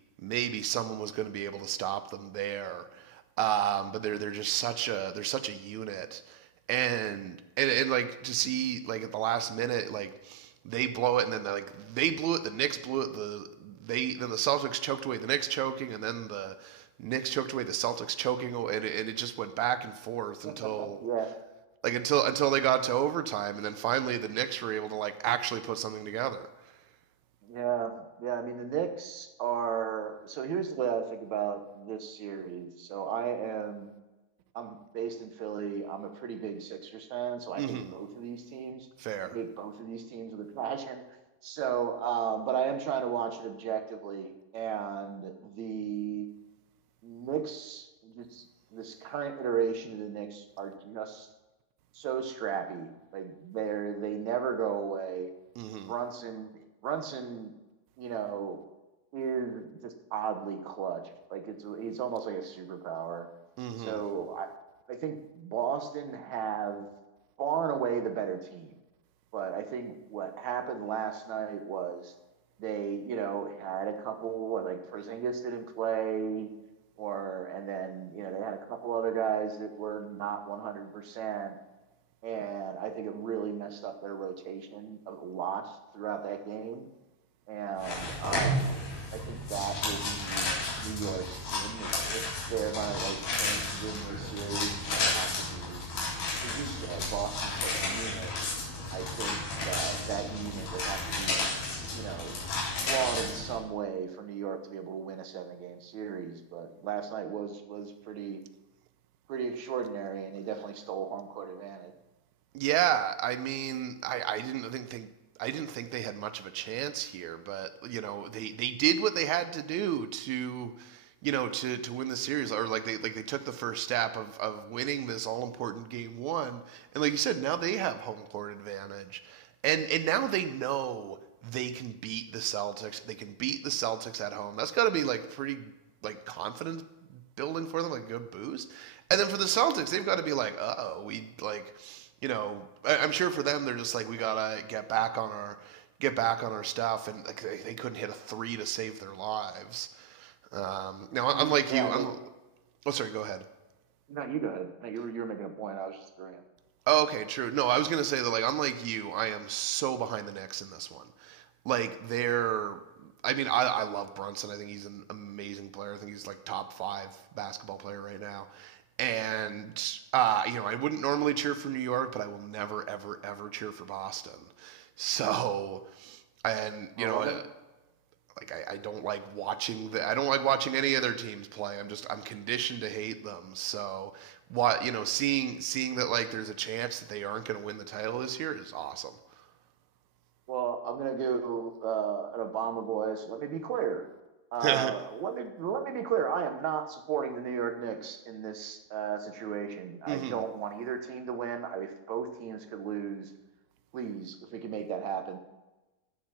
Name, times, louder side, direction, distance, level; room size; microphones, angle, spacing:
voice 1, 0.2-21.0 21.8-26.5 37.6-37.9 39.0-39.4 55.6-55.9 63.6-64.0 112.5-115.1 115.4-131.2 131.4-135.7 136.0-136.8 137.1-152.1 152.9-153.4 156.9-177.4 178.4-189.1 194.6-194.9 200.1-200.4, right 12 dB, 90° right, 1.6 m, -31 dB
voice 2, 20.4-21.3 27.4-33.9 34.5-38.9 39.2-41.0 41.4-46.3 47.0-51.3 51.9-55.3 55.9-57.5 58.0-58.6 59.1-61.0 61.3-63.3 63.8-64.5 64.9-66.9 67.4-68.8 69.3-72.1 72.6-76.5 77.0-81.6 82.2-86.9 87.5-88.7 89.1-95.8 96.4-98.3 98.9-101.6 101.9-102.4 102.9-108.4 109.3-111.9 151.3-152.1 154.1-156.4 177.0-177.3 190.5-194.0 194.5-203.3 203.9-205.4, right 8 dB, 65° right, 2.0 m, -35 dB
sound 1, 87.8-103.6, left 2 dB, 85° left, 5.3 m, -33 dB
15.0 x 7.5 x 5.8 m
omnidirectional pair, 4.1 m